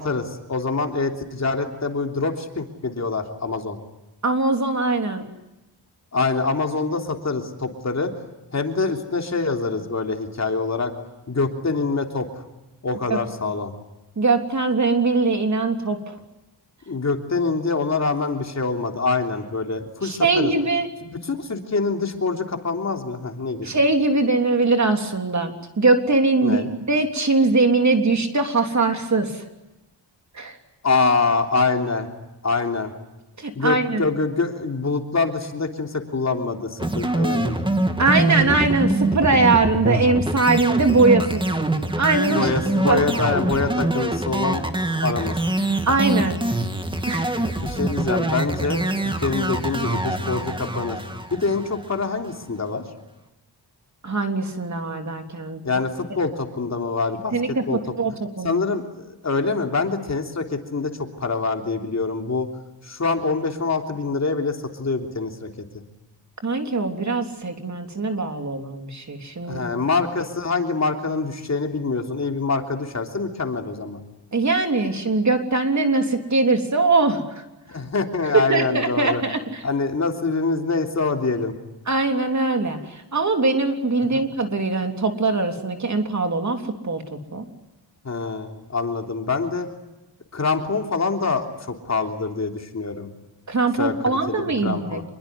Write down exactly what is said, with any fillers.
Hazırız. O zaman e-ticarette bu dropshipping mi diyorlar Amazon? Amazon aynen. Aynen, Amazon'da satarız topları. Hem de üstüne şey yazarız böyle hikaye olarak. Gökten inme top. O kadar sağlam. Gökten zembille inen top. Gökten indi, ona rağmen bir şey olmadı. Aynen böyle. Full şey satarız. Gibi. Bütün Türkiye'nin dış borcu kapanmaz mı? Heh, ne gibi? Şey gibi denebilir aslında. Gökten indi de çim zemine düştü hasarsız. Aa, aynen. Aynen. Gök, aynen. Gö, gö, gö, bulutlar dışında kimse kullanmadı. Sıfır. Aynen aynen. Sıfır ayarında, emsalinde boyası. Aynen. Boyası, boya, boya takıntısı olan araması. Aynen. Bir şey güzel. Bence senin dediğin gibi dış borcu kapanır. Bir de en çok para hangisinde var? Hangisinde var derken? Yani futbol topunda mı var? Basketbol topu. Sanırım öyle mi? Ben de tenis raketinde çok para var diye biliyorum. Bu şu an on beş on altı bin liraya bile satılıyor bir tenis raketi. Kanki o biraz segmentine bağlı olan bir şey. Şimdi He, markası hangi markanın düşeceğini bilmiyorsun. İyi bir marka düşerse mükemmel o zaman. E yani şimdi gökten ne nasip gelirse o. Aynen doğru. Hani nasibimiz neyse o diyelim. Aynen öyle. Ama benim bildiğim kadarıyla yani toplar arasındaki en pahalı olan futbol topu. He, anladım. Ben de krampon falan da çok pahalıdır diye düşünüyorum. Krampon falan da mı iyi?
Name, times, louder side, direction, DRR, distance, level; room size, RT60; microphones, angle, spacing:
voice 1, 0.0-3.8 6.1-8.1 8.5-10.9 11.3-12.3 12.8-13.7 16.9-20.5 21.0-23.8 26.4-26.7 30.8-32.1 32.4-32.9 33.5-37.7 42.3-44.6 45.0-45.4 47.6-51.0 51.3-52.8 55.6-57.8 58.4-60.9 61.2-62.5 62.8-65.8 69.5-74.0 77.7-79.2 79.6-81.5 84.1-84.2 88.0-89.7 90.3-93.1 93.8-95.0, left 4 dB, 40° left, 4 dB, 3.4 m, -25 dB
voice 2, 4.2-5.2 13.1-13.2 14.2-16.0 20.0-20.9 23.6-26.6 26.9-29.4 30.3-30.6 33.4-34.0 38.0-41.4 42.0-42.5 42.8-43.3 45.9-46.4 47.1-47.4 54.0-55.6 57.3-57.6 58.0-58.6 66.4-69.6 74.3-77.2 78.3-79.6 81.9-87.0 87.3-87.4 93.5-95.0, right 3 dB, 40° right, 5 dB, 3.5 m, -21 dB
sound 1, 36.8-52.2, right 1 dB, 10° right, 2.2 m, -24 dB
27.0 x 22.5 x 9.6 m, 0.98 s
wide cardioid pair, 120°, 42 cm